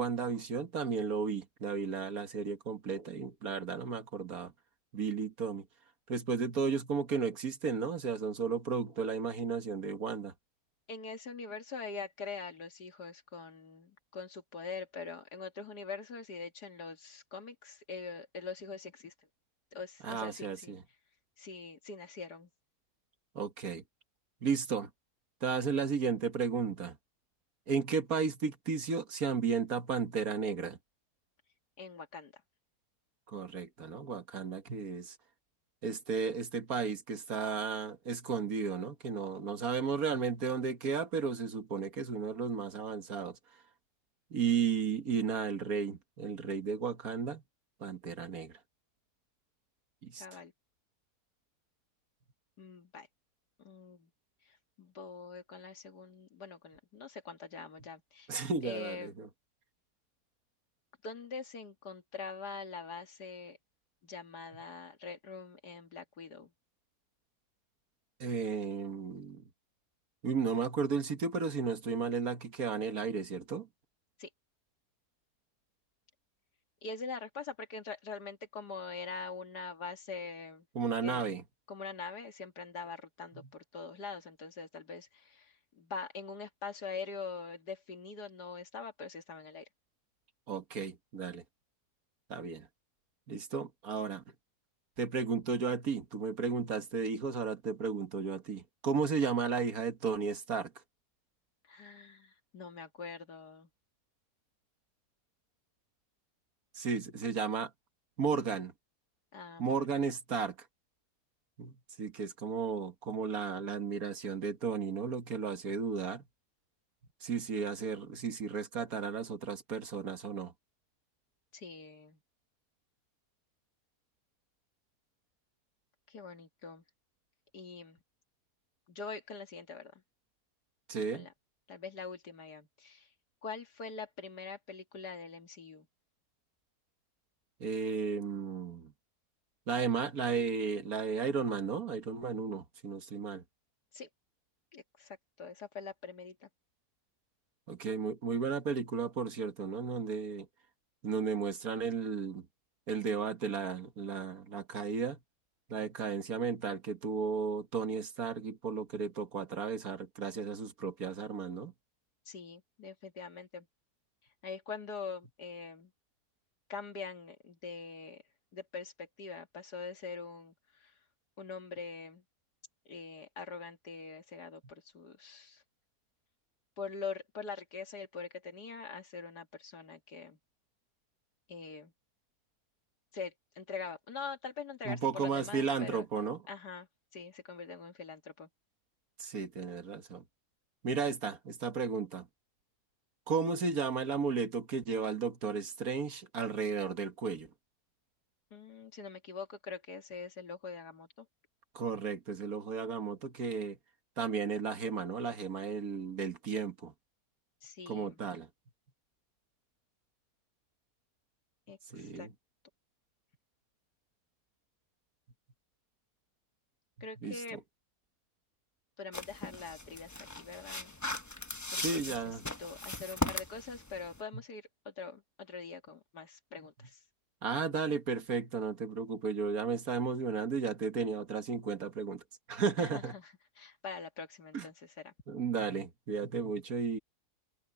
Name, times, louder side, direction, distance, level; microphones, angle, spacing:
voice 1, 0.0-4.5 4.9-5.7 6.1-10.3 20.0-20.8 23.4-23.8 24.4-24.9 25.4-27.0 27.7-30.8 33.3-35.2 35.8-43.4 44.3-47.4 47.8-48.5 50.0-50.2 58.3-59.3 68.2-69.4 70.2-73.7 80.8-81.4 90.5-91.4 92.3-92.7 93.3-94.2 95.0-100.7 106.8-107.7 108.2-108.7 109.6-110.6 111.6-116.2 117.2-120.5 130.9-131.3 137.6-138.9 139.7-143.4 147.7-150.5 151.0-152.5 152.9-155.2 155.7-161.7 184.9-186.4 189.2-190.2 190.8-192.3 193.3-197.5 201.7-203.8 204.2-206.9 207.9-208.5 211.9-212.3 217.2-217.6 221.8-222.4 227.4-232.2 232.5-233.1 234.5-234.6 235.3-237.0, right 5 dB, 65° right, 2.0 m, -34 dB
voice 2, 10.9-19.1 19.7-20.8 21.4-22.5 31.8-32.4 50.2-50.5 52.6-53.1 53.6-54.1 54.4-58.3 58.6-59.1 61.0-63.6 64.0-66.5 74.2-74.3 76.8-80.7 81.0-81.2 81.7-89.7 101.7-103.7 109.3-109.9 121.5-122.2 126.1-126.8 127.5-128.0 128.9-130.0 131.1-131.3 131.7-133.1 133.4-135.9 143.9-144.1 144.7-146.5 162.3-163.7 164.4-165.9 166.7-168.2 168.5-170.9 171.4-172.2 172.9-175.6 176.8-180.4 181.5-181.9 183.1-186.1 186.5-188.5 198.5-201.3 207.6-208.2 211.7-212.3 217.0-217.6 219.0-220.9 221.7-227.0 232.8-235.1, left 5 dB, 90° left, 2.6 m, -44 dB
sound 1, 219.1-224.2, left 2 dB, 15° left, 0.9 m, -39 dB
omnidirectional pair, 1.7 m